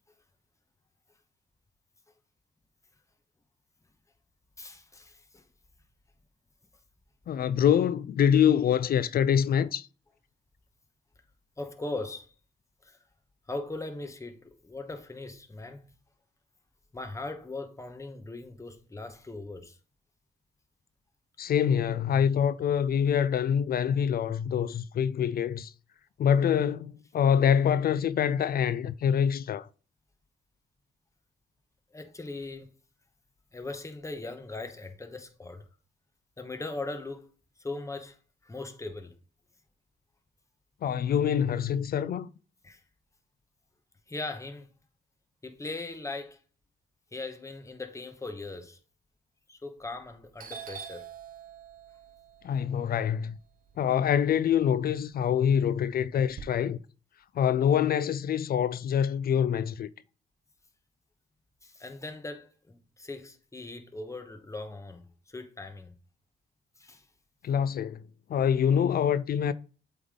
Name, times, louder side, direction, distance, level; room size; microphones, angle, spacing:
voice 1, 4.6-5.5 11.6-12.3 12.8-13.0 13.5-15.8 16.9-19.8 31.9-32.7 33.5-35.7 36.4-37.3 37.6-38.2 38.4-39.1 42.6-42.8 44.1-44.7 45.4-46.4 47.1-48.8 49.5-51.1 61.6-65.9 66.8-67.0, left 2 dB, 15° left, 1.0 m, -39 dB
voice 2, 7.3-9.9 21.4-25.7 26.2-29.7 40.8-42.3 52.4-53.4 53.8-56.8 57.4-59.9 67.4-68.0 68.3-69.5, left 8 dB, 50° left, 0.4 m, -25 dB
Doorbell, 49.8-50.1 50.4-54.5 54.9-56.4, right 7 dB, 45° right, 0.9 m, -46 dB
7.8 x 3.5 x 3.7 m
cardioid pair, 90°, 20 cm